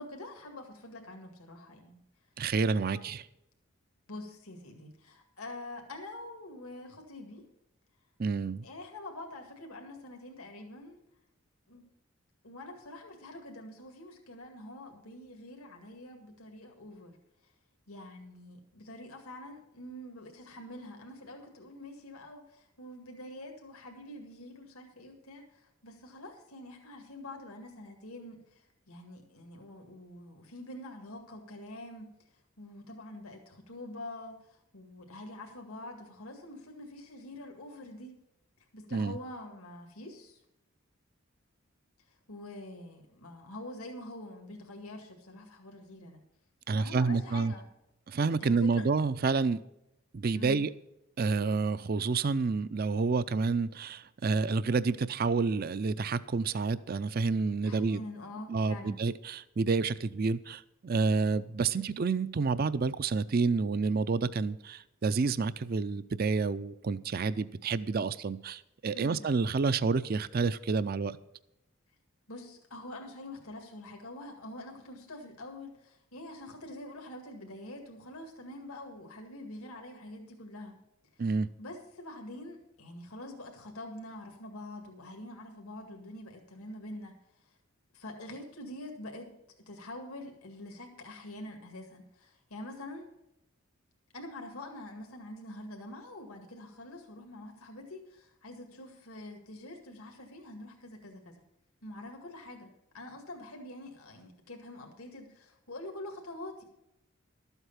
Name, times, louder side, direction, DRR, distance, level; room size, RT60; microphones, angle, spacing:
voice 1, 0.0-2.0 2.8-3.0 4.1-7.5 8.6-11.0 11.7-11.8 12.4-17.2 17.9-32.1 32.6-38.2 38.7-40.4 42.3-46.2 46.7-47.7 48.4-48.9 50.3-50.6 57.6-59.0 68.9-69.2 72.3-80.8 81.2-81.3 81.6-87.2 87.9-93.1 94.1-101.4 101.8-106.6, left 1 dB, 80° left, 2 dB, 2.0 m, -45 dB
voice 2, 2.4-3.2 8.2-8.6 38.9-39.2 46.7-47.5 48.1-49.6 50.1-50.7 51.2-58.0 58.5-71.2 81.2-81.5, right 4 dB, 45° right, 15 dB, 0.4 m, -29 dB
13.0 x 8.1 x 5.7 m, 0.86 s
head